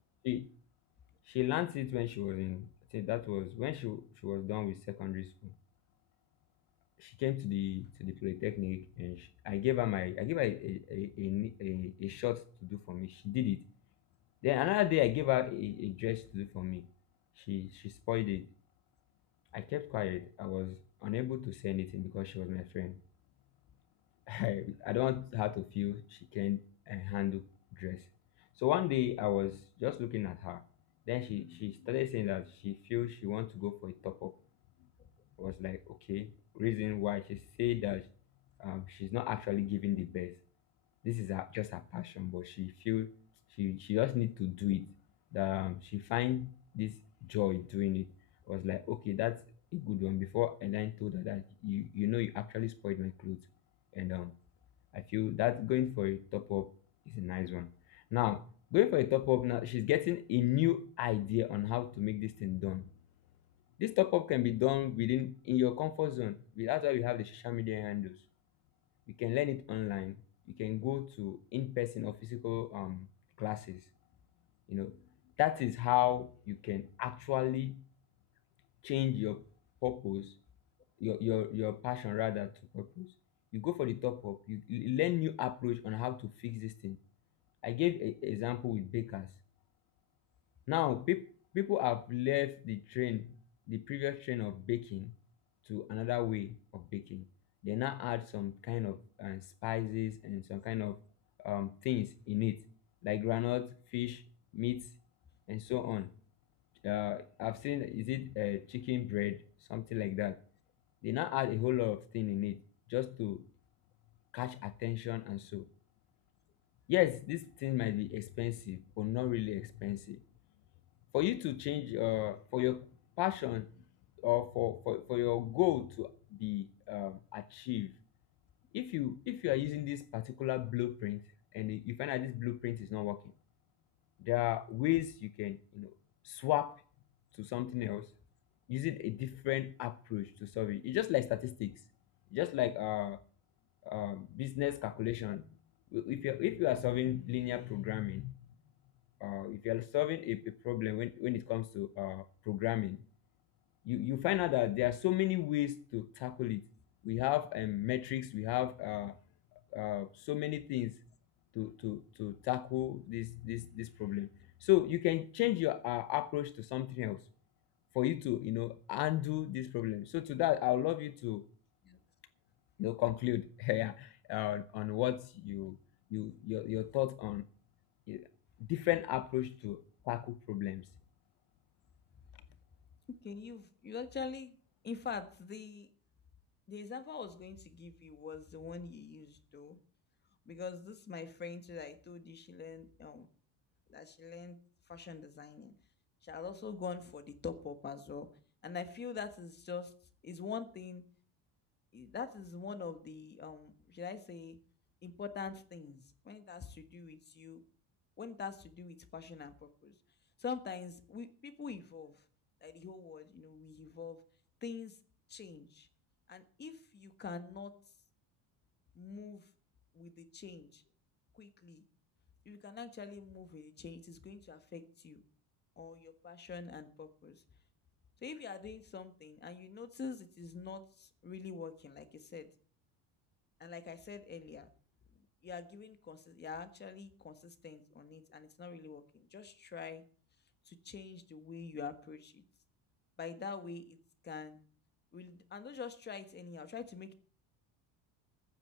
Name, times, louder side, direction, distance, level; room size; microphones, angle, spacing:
voice 1, 1.3-5.5 7.0-13.6 14.4-16.9 17.4-18.5 19.5-23.0 24.3-27.4 27.7-28.1 28.6-30.6 31.1-34.3 35.4-36.3 36.5-38.1 38.6-40.4 41.0-43.1 43.6-44.9 45.3-48.1 48.5-49.4 49.7-53.4 53.9-54.3 54.9-56.7 57.1-58.4 58.7-62.9 63.8-68.2 69.2-70.2 70.5-73.1 73.4-73.8 74.7-75.0 75.4-77.8 78.8-79.4 79.8-80.4 81.0-83.1 83.5-87.0 87.6-89.3 90.7-91.3 91.5-93.3 93.7-95.1 95.6-97.3 97.6-101.0 101.4-102.6 103.0-104.2 104.5-104.9 105.5-106.1 106.8-109.4 109.7-110.4 111.0-112.6 112.9-113.4 114.3-115.7 116.9-120.2 121.1-122.9 123.2-123.7 124.2-127.9 128.7-131.2 131.5-133.2 134.2-135.9 136.2-136.8 137.3-138.1 138.7-141.8 142.3-143.2 143.8-145.4 145.9-148.3 149.2-153.0 153.8-156.6 157.0-159.2 159.7-161.0 161.5-164.3 164.6-167.2 167.9-171.4 172.8-175.8 176.1-177.5 178.1-178.3 178.7-180.9, left 16 dB, 60° left, 0.8 m, -34 dB
voice 2, 183.2-184.6 184.8-185.9 186.7-189.8 190.5-193.3 193.9-194.6 194.9-195.7 196.2-198.3 198.6-199.9 200.2-201.0 201.9-204.6 205.0-207.6 208.2-209.9 210.4-212.2 212.6-214.2 214.6-215.0 215.3-215.9 216.3-217.7 218.9-219.5 219.9-220.8 221.3-221.8 222.4-225.2 225.8-227.4 228.2-232.5 233.6-234.7 235.4-240.0 240.6-242.4 243.2-244.0 244.2-244.6 245.1-247.1, left 5 dB, 20° left, 1.4 m, -45 dB
15.0 x 8.0 x 7.8 m
cardioid pair, 150°, 46 cm